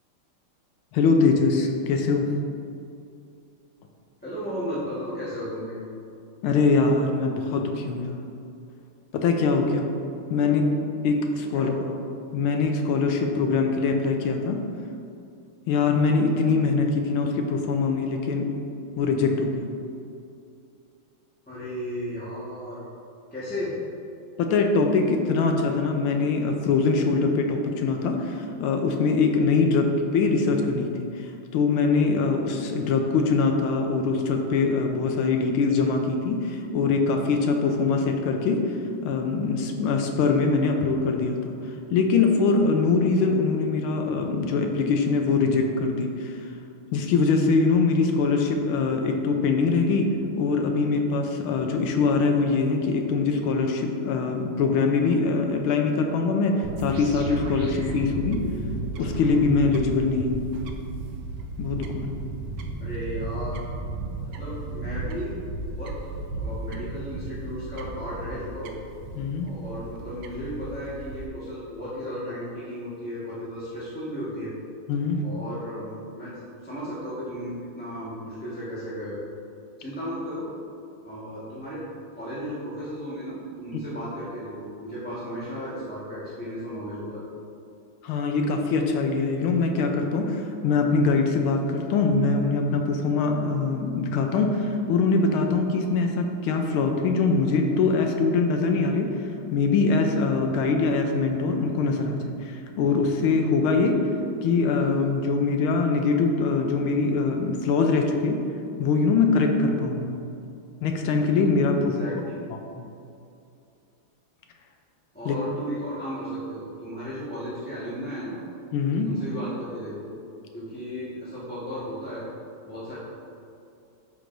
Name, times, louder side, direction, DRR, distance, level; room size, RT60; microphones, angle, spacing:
voice 1, 0.9-2.3 6.4-8.2 9.1-9.9 10.3-10.6 11.0-11.7 12.3-14.6 15.7-18.5 19.0-19.7 24.4-38.7 39.0-41.6 41.9-46.5 46.9-58.4 59.0-60.4 61.6-62.2 69.2-69.5 74.9-75.2 83.7-83.8 88.0-104.0 104.4-108.4 108.8-110.2 110.8-112.0 112.8-112.9 115.3-115.4 118.7-119.1, left 4 dB, 80° left, 3 dB, 1.5 m, -23 dB
voice 2, 4.2-5.8 10.4-10.6 11.5-11.9 21.5-22.8 23.3-23.8 62.8-63.6 64.3-65.4 65.7-66.0 66.4-68.7 69.4-74.5 75.2-79.2 79.8-80.5 81.0-81.9 82.1-87.3 111.9-112.4 115.1-118.4 118.9-120.1 120.5-122.3 122.6-123.0, equal, 5° left, -11 dB, 1.0 m, -35 dB
sound 1, 52.6-53.3 54.1-54.2 56.4-59.4, equal, 60° right, 1.9 m, -44 dB
Fowl / Bird, 56.6-71.3, right 2 dB, 80° right, 1.4 m, -34 dB
11.0 x 4.9 x 2.6 m, 2.6 s
omnidirectional pair, 2.4 m